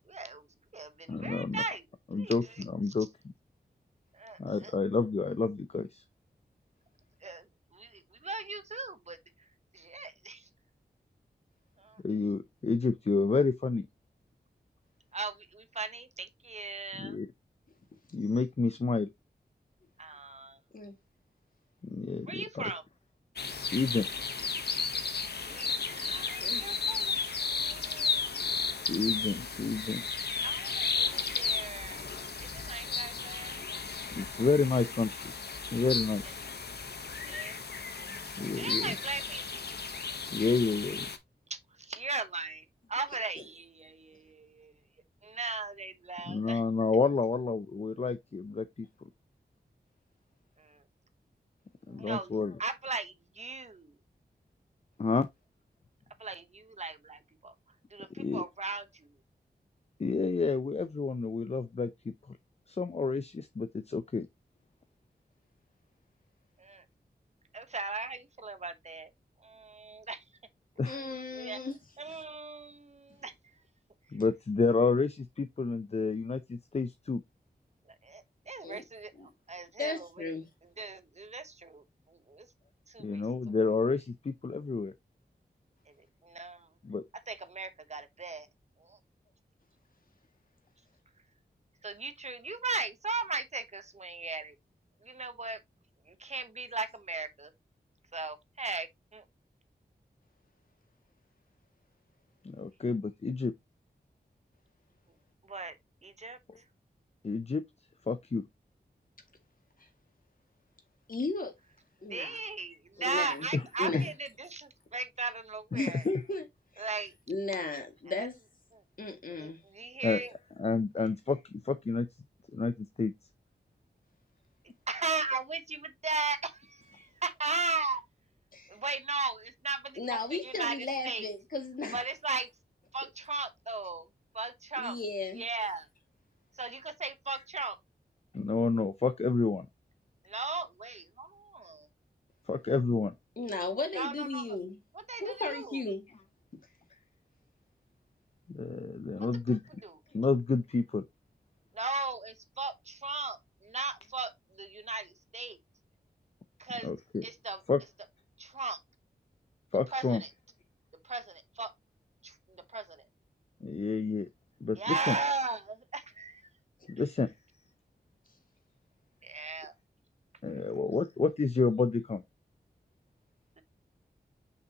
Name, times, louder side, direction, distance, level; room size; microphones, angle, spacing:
voice 1, 0.1-0.4 0.7-1.8 2.1-2.6 4.1-4.7 7.2-7.4 7.7-9.2 9.7-10.5 11.8-12.0 15.1-17.2 20.0-20.6 22.3-22.8 25.3-28.2 28.5-28.7 30.4-32.1 32.4-33.6 36.2-36.3 37.3-37.6 38.5-39.6 41.5-44.7 45.2-46.6 50.6-50.8 51.9-52.3 52.6-53.9 56.2-57.5 57.9-59.1 66.6-66.8 67.5-69.1 69.4-70.2 70.9-71.6 72.0-73.3 78.0-80.3 80.8-82.5 82.9-83.2 86.0-86.7 87.3-88.5 88.8-89.0 91.8-94.5 95.0-95.6 96.1-97.5 98.1-98.9 99.1-99.2 105.4-105.8 106.0-106.4 112.1-116.0 116.8-117.1 118.1-118.3 118.7-118.8 119.4-120.3 124.9-128.0 128.7-130.8 131.0-131.3 131.9-132.5 132.9-134.1 134.3-135.0 135.4-135.9 136.5-137.7 140.3-141.9 143.9-144.4 144.9-145.8 149.1-149.3 149.8-149.9 151.7-155.6 156.6-156.9 157.2-157.6 158.4-158.8 159.9-160.3 161.0-161.7 162.2-163.1 164.8-166.4 169.2-169.7, right 3 dB, 40° right, 1.0 m, -37 dB
voice 2, 1.1-1.6 2.1-3.1 4.4-6.0 12.0-13.9 17.0-17.3 18.1-19.1 21.8-22.6 23.6-24.1 28.9-30.0 34.1-35.3 35.7-36.4 38.4-38.9 40.3-41.1 46.3-48.9 51.9-52.6 55.0-55.3 58.2-58.4 60.0-62.4 62.7-64.3 70.8-71.0 74.1-77.2 83.0-84.9 86.8-87.0 102.4-103.5 107.2-107.6 108.1-108.4 113.5-113.6 113.9-114.1 120.0-120.2 120.6-122.1 122.5-123.1 138.3-139.7 142.5-143.1 148.5-149.6 150.1-151.0 156.8-157.2 157.7-157.8 159.7-160.2 163.6-164.3 164.6-165.2 166.9-167.3 170.4-172.2, left 4 dB, 40° left, 0.6 m, -30 dB
sound 1, 23.4-41.2, left 5 dB, 75° left, 1.1 m, -34 dB
voice 3, 70.9-71.8 72.1-72.2 78.6-78.8 79.2-79.3 79.8-80.5 111.1-111.5 112.0-112.4 113.0-113.5 113.8-114.1 115.7-116.5 116.7-116.9 117.3-118.3 119.0-119.6 127.0-127.1 128.5-128.8 130.0-132.0 134.8-135.4 143.4-144.8 145.2-146.1, left 3 dB, 55° left, 2.2 m, -35 dB
6.5 x 5.5 x 2.9 m
wide cardioid pair, 90°, 17 cm